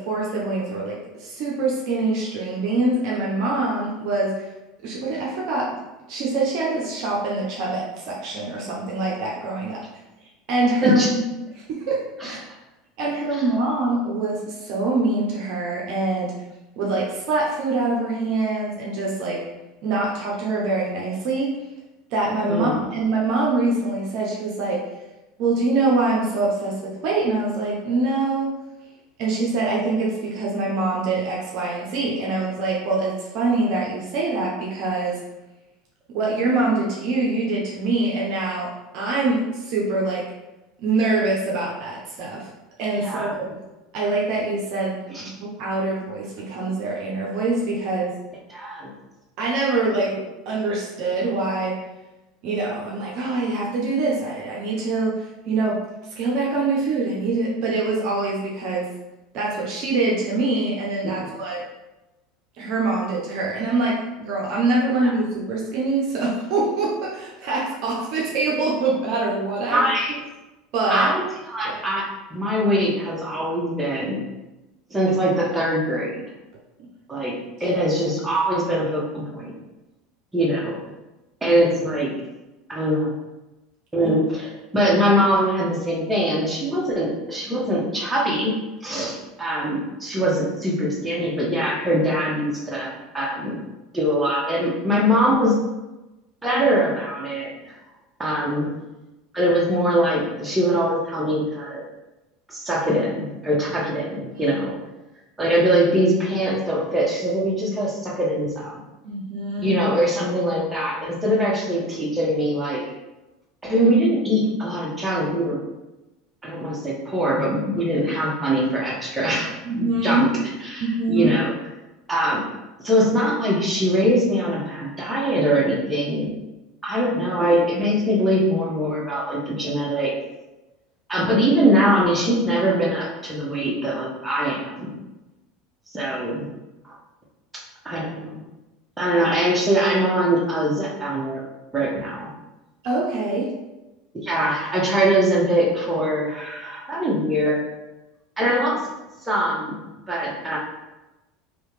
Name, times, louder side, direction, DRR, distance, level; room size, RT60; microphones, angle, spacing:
voice 1, 0.0-4.4 4.8-5.8 6.1-9.8 10.5-11.0 11.5-12.4 13.0-16.3 16.8-19.4 19.8-21.5 22.1-24.8 25.4-28.5 29.2-35.2 36.1-40.3 40.8-42.5 42.8-43.6 43.9-48.1 49.4-51.8 52.4-55.8 56.1-58.9 59.3-61.6 62.6-69.9 70.7-71.1 71.6-71.7 77.6-77.8 84.0-84.1 104.3-104.6 109.0-109.8 119.6-120.3 120.8-121.4 142.8-143.5, right 2 dB, 60° right, -3 dB, 0.8 m, -24 dB
voice 2, 48.5-48.9 65.0-65.1 69.7-70.1 70.9-74.2 74.9-76.1 77.1-77.3 77.6-79.5 80.3-80.8 81.4-82.1 82.7-83.1 83.9-88.5 88.8-93.6 93.9-95.5 96.4-97.5 98.2-98.7 99.3-101.8 102.5-104.7 105.4-108.8 109.6-112.8 113.6-115.6 116.4-120.3 120.6-121.5 122.1-122.4 122.8-126.3 126.8-130.1 131.1-134.9 135.9-136.4 137.8-138.4 139.0-141.5 141.7-142.3 144.2-147.6 148.4-148.9 149.2-149.8 150.1-150.6, equal, 15° right, -4 dB, 1.3 m, -22 dB
3.1 x 3.0 x 3.2 m, 1.0 s
hypercardioid pair, 75°, 0 cm